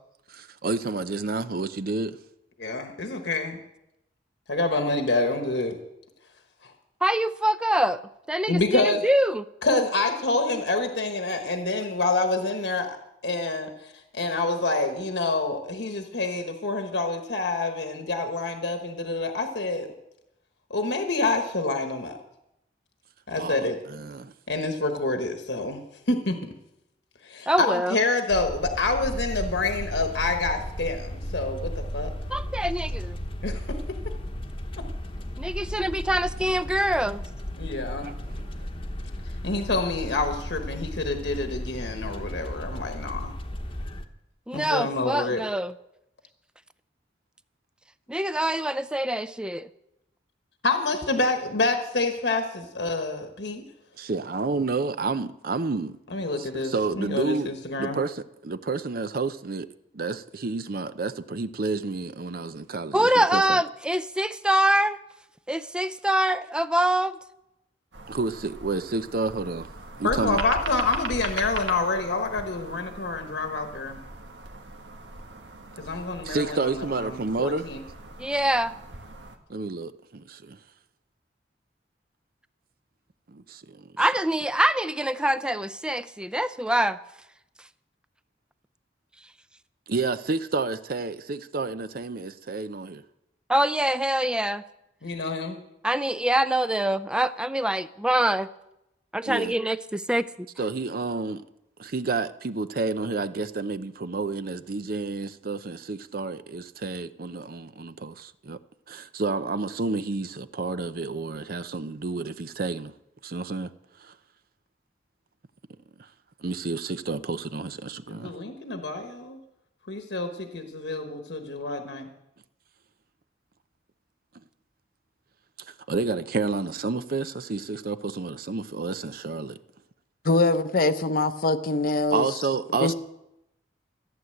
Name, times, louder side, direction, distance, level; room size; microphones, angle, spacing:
voice 1, 0.3-2.2 23.4-24.3 36.5-36.6 38.0-38.4 54.0-56.0 56.4-57.5 57.8-59.7 59.9-63.6 68.1-69.7 70.0-70.4 76.2-77.7 79.5-80.6 83.3-83.9 89.9-93.0 99.3-99.5 100.6-101.4 101.8-108.6 108.9-112.9 113.2-113.7 114.0-114.1 116.4-118.4 125.6-129.6 132.1-132.9, right 3 dB, 55° right, 0.6 m, -30 dB
voice 2, 2.6-3.6 4.5-5.8 6.6-6.7 8.5-9.0 9.6-13.0 13.2-19.9 20.7-22.2 23.3-23.8 24.5-25.8 26.1-26.5 27.2-32.1 33.4-33.8 34.8-34.9 37.6-38.1 39.4-43.3 44.5-45.4 50.6-53.6 56.1-58.0 70.0-74.0 75.8-77.8 95.0-95.6 118.1-119.4 119.9-122.1, left 3 dB, 75° left, 1.2 m, -27 dB
voice 3, 7.0-8.0 8.3-9.4 27.5-28.0 32.3-33.2 35.4-37.2 44.5-45.7 48.1-49.7 62.9-65.0 65.5-67.2 78.2-78.7 84.0-87.0 93.5-94.6 95.8-98.5 99.1-100.3, right 1 dB, 5° right, 0.5 m, -24 dB
sound 1, 28.3-44.1, equal, 30° left, 1.0 m, -34 dB
sound 2, 67.9-79.4, right 2 dB, 80° right, 1.6 m, -39 dB
voice 4, 130.2-132.3 132.8-132.9, left 2 dB, 55° left, 0.7 m, -23 dB
14.5 x 9.5 x 7.8 m
head